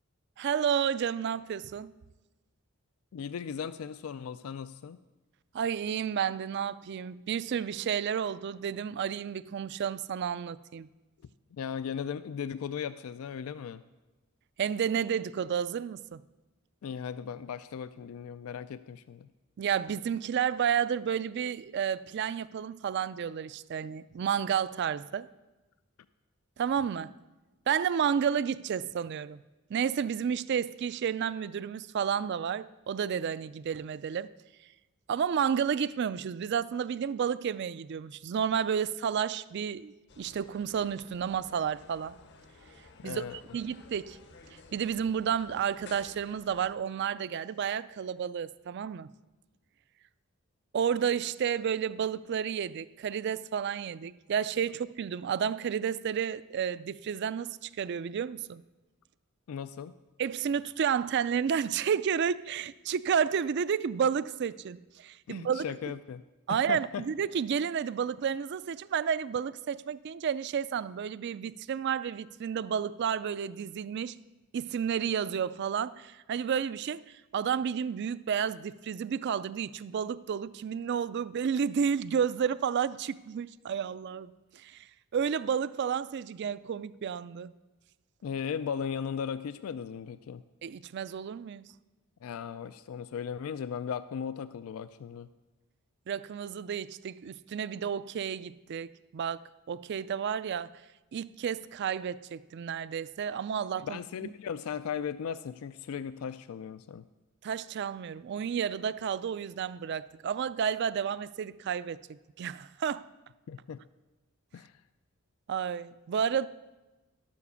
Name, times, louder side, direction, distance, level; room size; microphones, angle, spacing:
voice 1, 0.4-1.9 5.5-10.9 14.6-16.2 19.6-25.3 26.6-27.1 27.7-29.4 29.7-34.3 35.1-42.2 43.0-44.2 44.7-49.1 50.7-58.6 60.2-65.9 66.5-74.1 74.5-77.0 77.3-84.9 85.1-87.5 90.6-91.6 96.1-100.7 101.1-104.3 107.4-113.1 115.5-116.5, right 7 dB, 55° right, 0.3 m, -31 dB
voice 2, 3.1-5.0 11.5-13.8 16.8-19.3 43.0-43.6 59.5-59.9 65.3-66.2 66.5-67.0 88.2-90.4 92.2-95.3 103.8-107.0 113.5-113.8 114.5-114.7, left 7 dB, 80° left, 0.4 m, -37 dB
sound 1, 40.1-46.7, left 4 dB, 55° left, 0.8 m, -54 dB
11.5 x 7.2 x 6.8 m
head